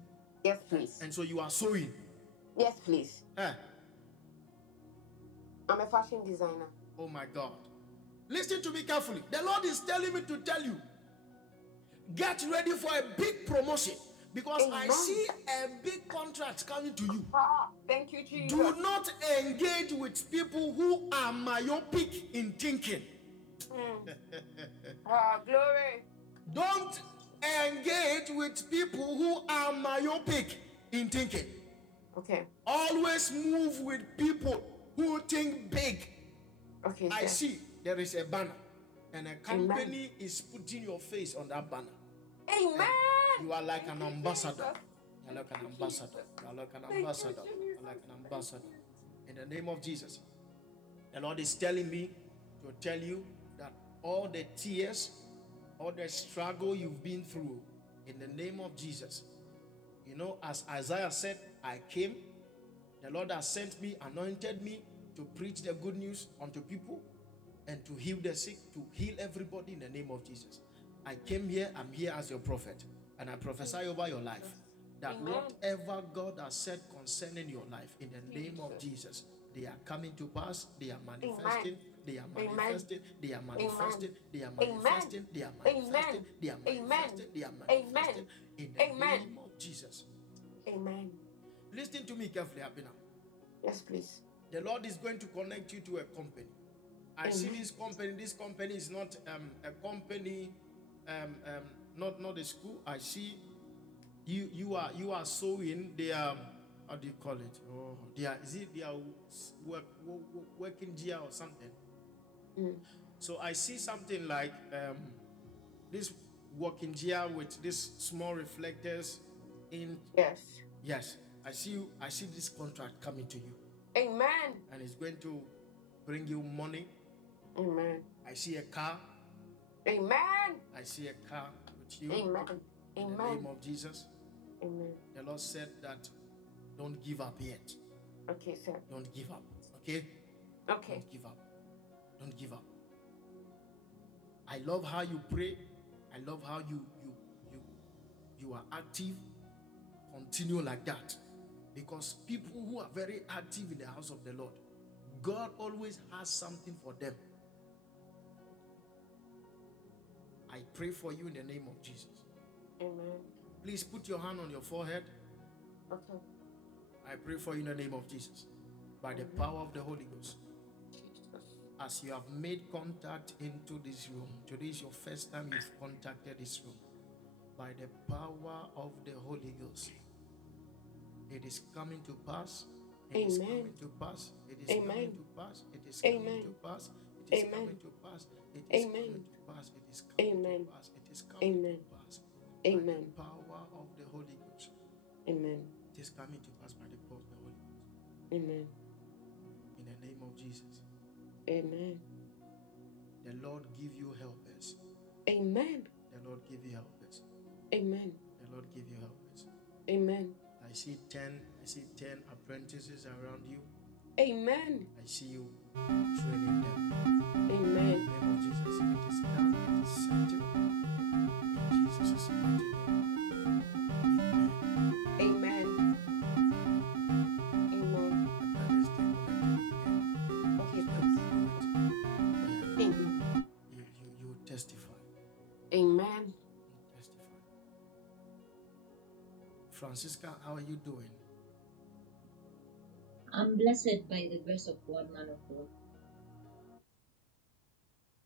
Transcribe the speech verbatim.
Yes, please. And so you are sewing? Yes, please. Eh? I'm a fashion designer. Oh my God. Listen to me carefully. The Lord is telling me to tell you, get ready for a big promotion. Because Amen. I see a big contract coming to you. Ah, thank you, Jesus. Do not engage with people who are myopic in thinking. Mm. Ah, glory. Don't engage with people who are myopic in thinking. Okay. Always move with people who think big. Okay. I sir. see there is a banner, and a company Amen. is putting your face on that banner. Amen. And you are like an ambassador. You are like an ambassador. You are like an ambassador. You are like an ambassador. In the name of Jesus, the Lord is telling me to tell you that all the tears, all the struggle you've been through, in the name of Jesus, you know, as Isaiah said, I came, the Lord has sent me, anointed me to preach the good news unto people and to heal the sick, to heal everybody in the name of Jesus. I came here, I'm here as your prophet, and I prophesy over your life that Amen. whatever God has said concerning your life, in the name of Jesus, they are coming to pass, they are manifesting, Amen. they are manifesting, Amen. they are manifesting, Amen. they are manifesting, they are manifesting, they are manifesting, they are manifesting, in the Amen. name of Jesus. Amen. Listen to me carefully, Abina. Yes, please. The Lord is going to connect you to a company. I Amen. see this company. This company is not um, a company, um, um, not not a school. I see you. You are you are sewing. They are. How do you call it? Oh, they are. Is it they are work, work, working gear or something? Mm. So I see something like um, this working gear with this small reflectors in. Yes. Yes. I see you. I see this contract coming to you. Amen. And it's going to bring you money. Amen. I see a car. Amen. I see a car with you. Amen. In Amen. the name of Jesus. Amen. The Lord said that don't give up yet. Okay, sir. Don't give up. Okay? Okay. Don't give up. Don't give up. I love how you pray. I love how you you you you are active. Continue like that. Because people who are very active in the house of the Lord, God always has something for them. I pray for you in the name of Jesus. Amen. Please put your hand on your forehead. Okay. I pray for you in the name of Jesus. By the power of the Holy Ghost. Jesus. As you have made contact into this room, today is your first time you've contacted this room. By the power of the Holy Ghost. It is coming to pass. It Amen. is coming to pass. It is Amen. coming to pass. It is coming Amen. to pass. It is Amen. coming to pass. It is Amen. coming to pass. It is coming Amen. to pass. It is coming Amen. to pass. Amen. By the power of the Holy Ghost. Amen. It is coming to pass by the power of the Holy Ghost. Amen. In the name of Jesus. Amen. The Lord give you helpers. Amen. The Lord give you helpers. Amen. The Lord give you helpers. Amen. I see ten, I see ten apprentices around you. Amen. I see you training them. Amen. In the name of Jesus, it is done, it is settled. In Jesus' mighty name. Amen. Amen. Amen. And that is the okay, please. Amen. You, you, you testify. Amen. Francisca, how are you doing? I'm blessed by the grace of God, man of God.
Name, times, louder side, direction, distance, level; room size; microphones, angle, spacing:
voice 1, 0.4-1.0 2.6-3.2 5.7-6.7 14.6-15.2 17.3-18.7 23.7-24.1 25.1-26.0 32.1-32.5 36.8-37.4 39.5-39.9 42.5-43.5 43.7-44.7 45.3-46.2 46.9-48.8 56.1-56.2 57.3-57.4 58.2-58.7 65.5-65.7 71.1-71.3 73.6-73.8 74.2-74.5 75.1-75.6 78.3-78.8 81.2-81.7 82.4-82.8 83.5-84.1 84.6-85.2 85.6-86.2 86.7-87.2 87.7-88.2 88.8-89.3 90.7-91.2 93.6-94.2 97.2-97.6 112.6-112.8 120.1-120.6 123.9-124.6 127.6-128.0 129.9-130.6 132.1-132.6 133.0-133.4 134.6-135.0 138.3-138.8 140.7-141.0 162.8-163.3 165.9-166.2 169.1-169.5 175.5-175.7 179.8-179.9 183.1-183.7 184.7-185.2 186.0-186.5 187.3-187.8 188.7-189.2 190.2-190.7 191.4-191.8 192.6-193.1 195.3-195.7 198.3-198.7 201.5-202.0 205.3-205.9 207.7-208.2 209.9-210.3 214.2-214.9 217.5-218.1 225.2-225.7 227.7-228.2 230.6-231.1 232.4-232.5 232.8-233.2 235.7-236.3, left 10 dB, 75° left, 0.9 m, -33 dB
voice 2, 1.0-1.9 3.4-3.6 7.0-7.5 8.3-10.8 12.1-13.9 14.3-17.2 18.4-23.0 26.5-27.0 27.4-30.5 30.9-31.5 32.7-34.7 35.0-36.0 37.1-37.6 37.8-38.5 39.1-40.4 40.7-41.8 42.8-42.9 43.4-44.5 45.3-45.4 45.8-45.9 46.4-47.2 48.3-48.4 49.5-50.0 51.1-52.1 52.8-53.2 53.6-53.7 54.0-55.1 55.8-57.6 58.2-58.9 60.2-61.3 61.6-62.1 63.0-64.8 65.4-66.1 66.4-67.0 67.7-68.5 69.0-70.2 71.1-72.6 73.2-74.4 75.0-76.8 77.1-77.8 78.3-78.9 79.6-81.5 82.1-82.2 82.5-82.8 83.2-83.9 84.3-84.5 84.9-85.5 85.9-86.0 86.4-86.6 87.3-87.5 89.0-89.3 89.6-89.7 91.7-92.7 94.5-95.6 95.9-96.3 97.2-99.5 99.8-100.5 101.1-101.6 102.0-103.3 104.3-106.4 106.9-107.4 107.7-109.1 109.7-109.8 110.1-110.2 110.6-111.3 113.3-115.0 115.9-116.1 116.5-119.1 119.7-120.0 120.8-121.1 121.5-123.2 124.7-125.4 126.1-126.8 128.4-129.0 130.9-131.5 132.0-132.2 133.2-133.9 135.2-135.9 136.8-137.5 138.9-139.0 139.9-140.0 142.2-142.3 144.5-145.5 146.1-146.8 148.4-149.1 150.3-151.0 151.9-153.8 154.3-154.5 155.2-156.5 157.0-157.1 160.8-161.7 163.6-163.8 164.1-165.0 167.1-168.0 169.0-170.0 171.8-173.6 173.8-173.9 174.6-174.8 175.1-175.9 177.6-177.7 178.1-178.9 179.3-179.4 181.8-182.0 182.3-182.4 184.0-184.1 185.0-185.1 185.4-185.5 186.6-186.8 193.5-193.6 194.1-194.2 200.0-200.1 203.3-204.1 206.7-206.8 210.9-211.4 212.0-212.1 212.5-212.6 213.1-213.6 215.1-215.5 216.3-216.5 218.1-218.3 219.3-219.5 219.9-220.1 221.8-221.9 228.6-228.8 230.9-231.0 231.3-231.5 232.5-232.6 234.5-234.6 239.8-241.0, left 2 dB, 10° left, 1.1 m, -38 dB
sound 1, 215.7-233.4, right 7 dB, 70° right, 1.4 m, -32 dB
voice 3, 243.3-245.7, right 4 dB, 45° right, 1.6 m, -33 dB
4.6 x 2.8 x 2.3 m
supercardioid pair, 125°, 0 cm